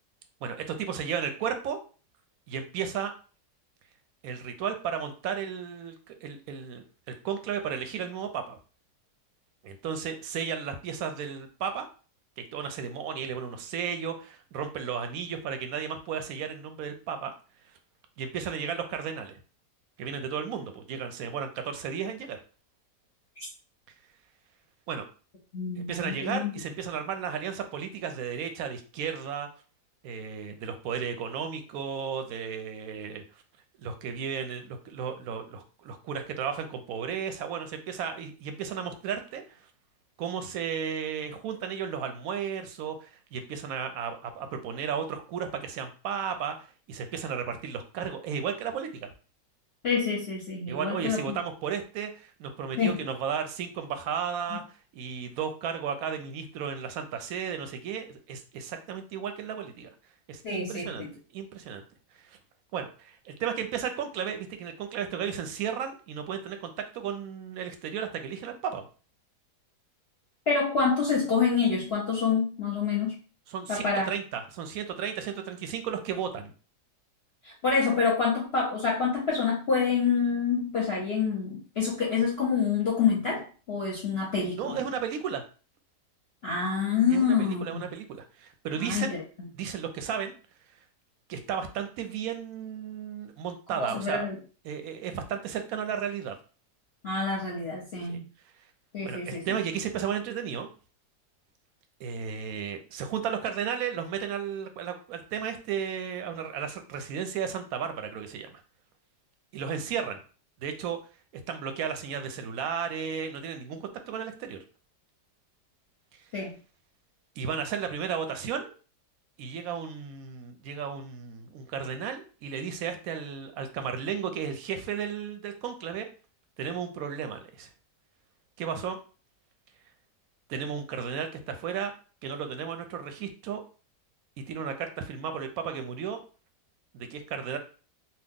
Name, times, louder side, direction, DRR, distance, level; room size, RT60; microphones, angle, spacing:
voice 1, 0.4-1.8 2.5-3.1 4.2-8.6 9.6-11.9 12.4-17.3 18.2-19.4 20.0-22.4 24.9-25.0 25.8-29.5 30.0-33.2 33.8-39.6 40.2-46.6 46.9-49.1 50.7-54.6 54.9-59.9 60.3-61.1 61.3-61.8 62.2-62.4 62.7-68.9 73.5-76.5 84.6-85.4 87.1-89.1 89.5-90.3 91.3-94.3 94.6-96.4 98.1-98.2 99.0-100.7 102.0-108.6 109.5-110.2 110.6-111.0 111.5-114.6 117.4-118.7 119.4-126.1 126.6-127.7 128.6-129.0 130.5-131.9 132.2-133.6 134.5-136.2 136.9-137.6, right 7 dB, 70° right, 7 dB, 0.9 m, -34 dB
voice 2, 25.5-26.5 49.8-51.4 52.8-53.0 60.4-61.1 70.5-73.1 73.7-74.1 77.4-84.8 86.4-87.8 88.7-89.2 93.8-94.4 97.0-98.2 98.9-99.6 116.3-116.5, left 5 dB, 50° left, -4 dB, 0.8 m, -27 dB
2.9 x 2.3 x 3.6 m, 0.37 s
omnidirectional pair, 1.8 m